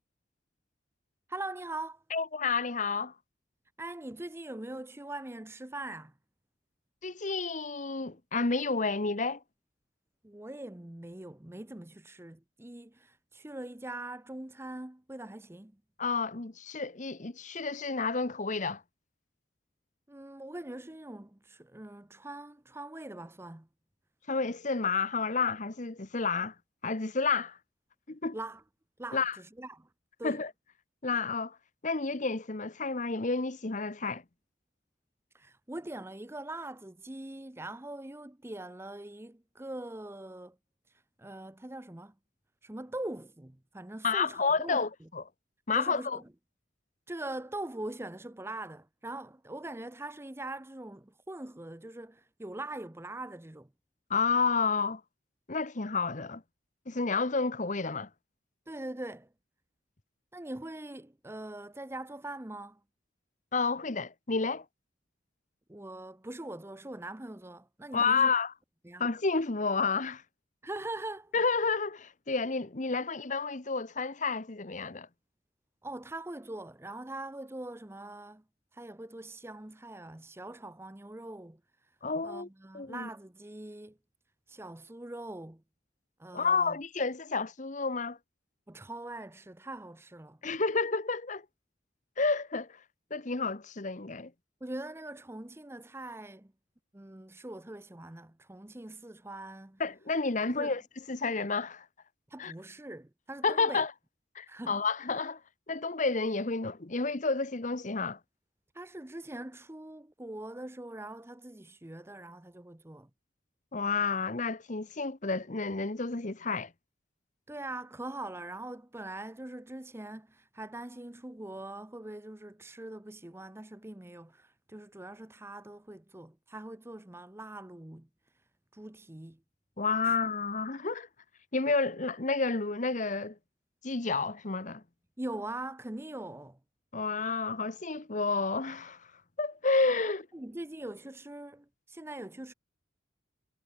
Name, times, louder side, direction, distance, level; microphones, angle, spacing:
voice 1, 1.3-2.0 3.8-6.1 10.2-15.7 20.1-23.7 28.3-28.6 29.0-29.9 30.2-30.4 35.3-40.6 41.2-42.1 42.6-44.8 45.7-46.2 47.1-53.7 58.7-59.3 60.3-62.8 65.7-68.3 68.8-69.0 70.6-71.3 75.8-78.4 78.7-81.6 82.2-84.0 84.5-85.6 86.2-86.8 88.7-90.4 94.6-96.5 96.9-99.8 100.5-100.8 102.3-103.8 104.5-104.8 108.7-113.1 117.5-128.1 128.7-129.4 130.0-130.2 135.2-136.6 140.0-142.5, right 1 dB, 15° right, 0.7 m, -42 dB
voice 2, 2.1-3.1 7.0-9.4 16.0-18.8 24.3-26.5 26.8-27.6 28.1-28.4 29.1-29.4 30.2-30.5 31.0-31.6 31.8-34.2 44.0-45.2 45.7-46.2 54.1-55.0 55.5-56.4 56.9-58.1 63.5-64.6 67.9-68.5 69.0-70.2 71.3-75.1 82.0-82.5 82.7-83.1 86.3-88.2 90.4-91.4 92.2-92.7 93.1-94.3 99.8-100.8 101.1-101.8 102.4-102.5 103.4-103.9 104.3-105.4 105.7-108.2 113.7-116.7 129.8-131.1 131.5-133.4 133.8-134.8 136.9-139.1 139.4-140.3, left 4 dB, 40° left, 1.0 m, -30 dB
head